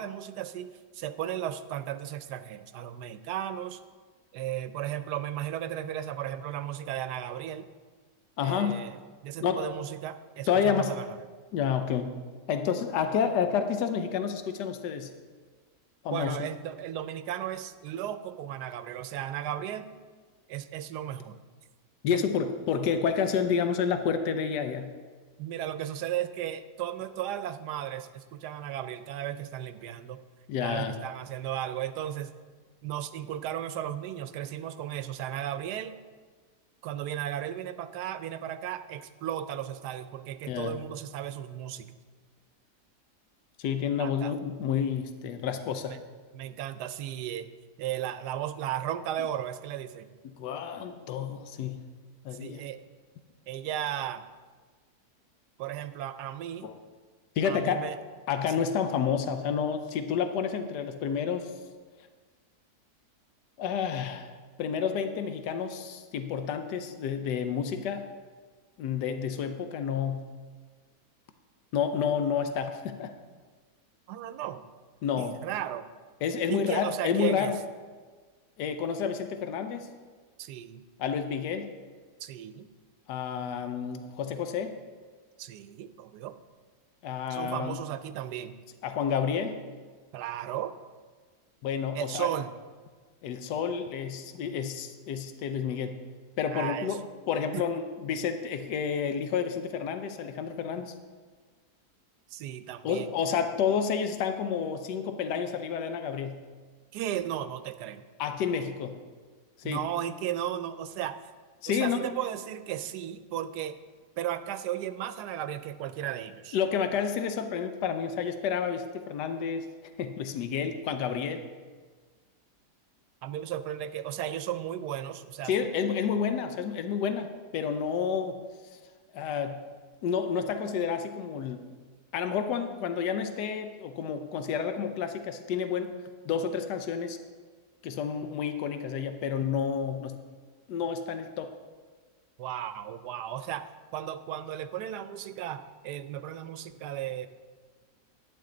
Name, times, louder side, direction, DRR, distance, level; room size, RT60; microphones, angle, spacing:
voice 1, 0.0-3.8 4.3-7.7 8.4-9.0 9.2-11.2 16.1-19.9 20.5-21.4 22.1-22.2 25.4-30.2 30.6-32.3 32.8-36.0 36.8-41.9 44.0-44.4 45.9-46.0 46.3-47.5 47.8-50.1 52.3-52.8 53.5-54.2 55.6-56.7 57.4-58.0 58.5-58.7 74.1-74.7 75.2-75.9 76.5-77.6 80.4-80.8 82.2-82.7 85.4-86.4 87.3-88.6 90.1-90.7 91.9-92.5 96.5-97.0 97.5-97.6 102.3-103.1 106.9-108.0 109.6-111.2 111.7-113.8 114.2-116.6 123.2-125.6 142.4-143.7 143.9-147.3, right 11 dB, 80° right, 12 dB, 1.1 m, -35 dB
voice 2, 8.4-8.8 9.4-9.7 10.5-11.0 11.5-12.2 12.5-15.1 16.0-16.5 22.0-24.9 30.5-31.0 40.5-40.8 43.6-46.0 50.4-51.8 52.2-52.6 56.6-56.7 57.4-57.8 58.3-61.5 63.6-64.3 64.6-68.1 68.8-70.3 71.7-73.1 75.0-75.4 76.2-77.6 78.6-79.9 81.0-81.7 83.1-84.8 87.0-87.8 88.8-89.7 91.6-92.3 93.2-96.0 96.4-97.0 97.3-100.9 102.8-106.4 108.2-109.0 109.6-109.8 111.6-112.1 116.5-119.7 120.0-121.4 125.4-128.4 129.1-129.6 130.0-131.7 132.1-135.9 136.2-137.2 137.8-140.2 140.7-141.5, left 7 dB, 85° left, 8 dB, 1.3 m, -30 dB
11.5 x 9.0 x 3.8 m, 1.5 s
omnidirectional pair, 1.8 m